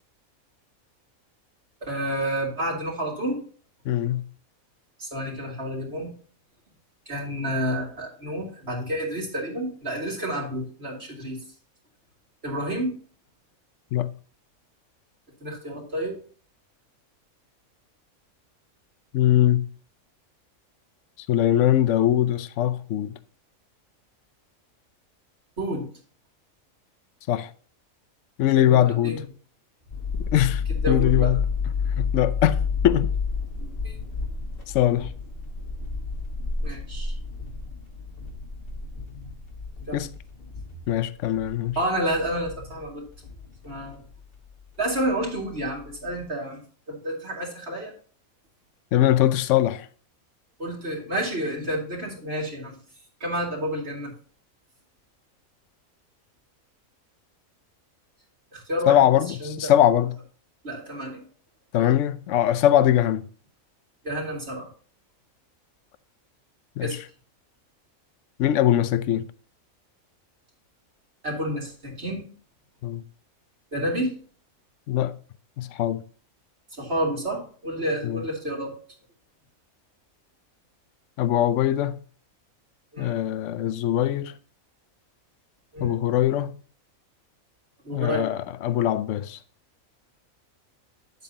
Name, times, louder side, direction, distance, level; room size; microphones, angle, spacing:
voice 1, 1.8-3.4 5.0-6.1 7.1-11.4 12.4-12.9 15.4-16.2 25.6-25.9 28.6-29.3 30.8-31.3 33.6-33.9 36.6-37.1 39.9-40.1 41.8-43.0 43.6-44.0 44.8-46.6 46.9-47.9 50.6-52.8 53.2-54.1 58.5-59.7 60.6-61.2 62.7-62.9 64.0-64.7 66.8-67.0 71.2-72.2 73.7-74.1 76.8-78.7 82.9-83.2 85.7-86.0 87.8-88.3, equal, 45° right, 2.8 m, -30 dB
voice 2, 3.9-4.2 13.9-14.1 19.1-19.7 21.3-23.2 27.3-27.5 28.4-29.2 30.3-31.4 32.0-32.6 32.8-33.1 34.7-35.1 39.9-40.1 40.9-41.8 48.9-49.9 58.9-60.1 61.7-63.2 66.8-67.0 68.4-69.2 72.8-73.0 74.9-75.1 75.6-76.0 78.0-78.2 81.2-82.0 83.0-84.3 85.8-86.5 87.9-89.4, left 12 dB, 65° left, 0.9 m, -21 dB
sound 1, 29.9-46.3, left 5 dB, 40° left, 1.6 m, -31 dB
9.7 x 7.8 x 2.8 m
omnidirectional pair, 1.5 m